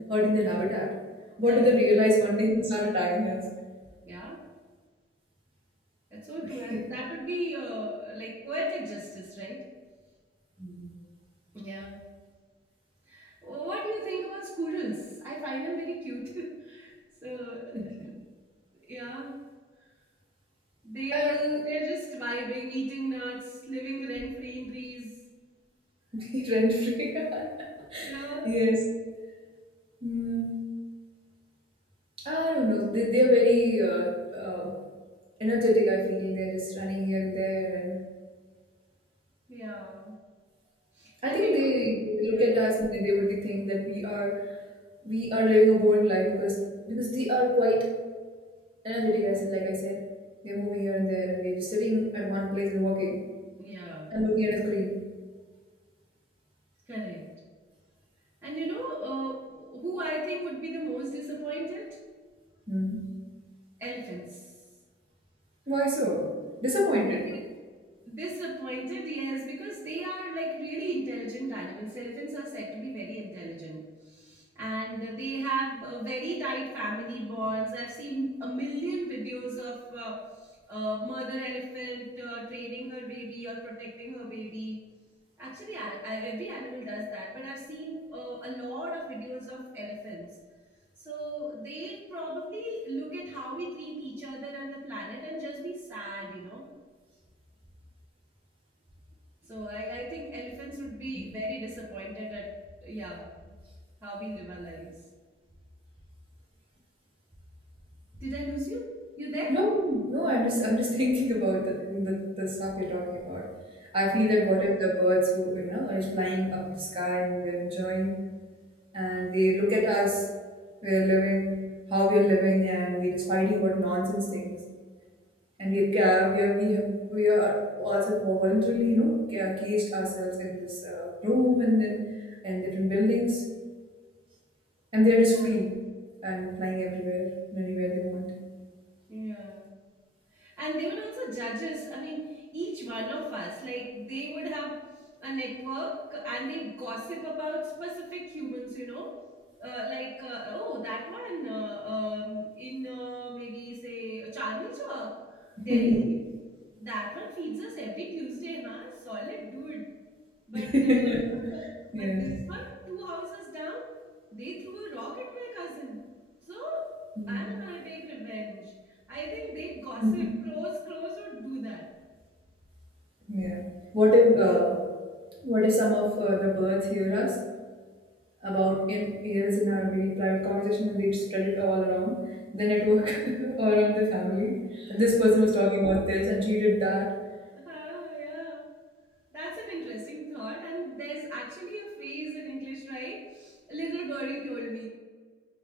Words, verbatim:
How did they have it at? What did they realize one day and start attacking us? Yeah, that's so true. And that would be uh, like poetic justice, right? Yeah. What do you think about squirrels? I find them very cute. So, yeah, they are Um, they're just vibing, eating nuts, living rent free in trees. Rent free. Yeah. Yes. Mm, I don't know. They, they're very uh, uh, energetic, I feel. They're just running here and there. And Yeah. I I think think they look at us and they, they would think that we are we are living a boring life because because they are quite energetic, as like I said. They're moving here and there and they're just sitting at one place and working yeah, and looking at a screen. correct. And you know uh, who I think would be the most disappointed? Hmm. Elephants. Why so? Disappointed. Disappointed, yes, because they are like really intelligent animals. Elephants are said to be very intelligent. And they have uh, very tight family bonds. I've seen a million videos of uh, uh, mother elephant uh, training her baby or protecting her baby. Actually, I, I, every animal does that, but I've seen uh, a lot of videos of elephants. So they probably look at how we treat each other and the planet and just be sad, you know. So I, I think elephants would be very disappointed at, yeah, how we live our lives. Did I lose you? You there? No, no, I'm just I'm just thinking about the, the, the stuff you're talking about. I feel that what if the birds who you know are flying up the sky and they're enjoying and they look at us, we're living how we're living and we're just fighting about nonsense things. And we have, we are, we have, we are also voluntarily, you know, ca- caged ourselves in this uh, room and then and different buildings, and they're just free and flying everywhere and anywhere they want. Yeah. And they would also judge us. I mean, each one of us, like they would have a network and they'd gossip about specific humans, you know. Uh, like, uh, oh, that one uh, um, in uh, maybe say Chandni Chowk, Delhi. That one feeds us every Tuesday, huh? Solid dude. But uh, but this Yes. one, two houses down, they threw a rock at my cousin. So I'm gonna take revenge. I think they'd gossip. Crows, crows would do that. Yeah. What if uh, what if some of uh, the birds hear us about in ears in our very private conversation and they spread it all around the network all around the family. And this person was talking about this and she did that. Ah, yeah. That's an interesting thought. And there's actually a phrase in English, right? A little birdie told me.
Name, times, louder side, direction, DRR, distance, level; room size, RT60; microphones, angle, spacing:
voice 1, 0.1-0.9 1.4-3.5 6.4-6.8 10.6-10.9 17.7-17.9 21.1-21.6 26.1-27.4 27.9-28.8 30.0-30.6 32.2-34.7 35.4-38.0 41.2-44.4 45.0-47.8 48.8-50.0 50.4-53.2 54.1-55.0 62.7-63.0 65.7-66.3 66.6-67.2 109.5-113.5 113.9-118.2 118.9-120.2 120.8-121.6 121.9-124.6 125.6-132.1 132.4-133.4 134.9-135.7 136.2-138.4 155.6-156.1 160.5-161.6 161.9-162.3 167.2-167.4 170.0-170.3 173.3-173.6 173.9-174.8 175.4-177.4 178.4-187.1, left 1 dB, 30° right, -3 dB, 1.1 m, -26 dB
voice 2, 4.0-4.4 6.1-9.6 11.5-12.0 13.1-17.0 17.2-18.1 18.9-19.4 20.8-25.1 28.0-28.5 39.5-40.2 40.9-41.7 42.2-42.5 53.6-54.2 56.9-57.2 58.4-61.9 63.0-63.2 63.8-64.5 67.0-67.4 68.1-84.8 85.4-90.3 91.0-96.7 99.4-102.5 102.8-103.6 104.0-104.9 108.2-108.9 109.2-109.5 114.1-114.6 135.3-135.5 139.1-139.7 140.3-144.8 145.2-149.1 149.6-156.1 156.8-159.8 160.5-161.1 161.5-163.9 164.3-166.0 166.5-166.9 167.3-168.7 169.1-171.8 182.9-183.2 184.8-185.0 187.5-188.6 189.3-194.9, right 1 dB, 15° right, -9 dB, 0.7 m, -36 dB
6.0 x 2.4 x 3.4 m, 1.5 s
head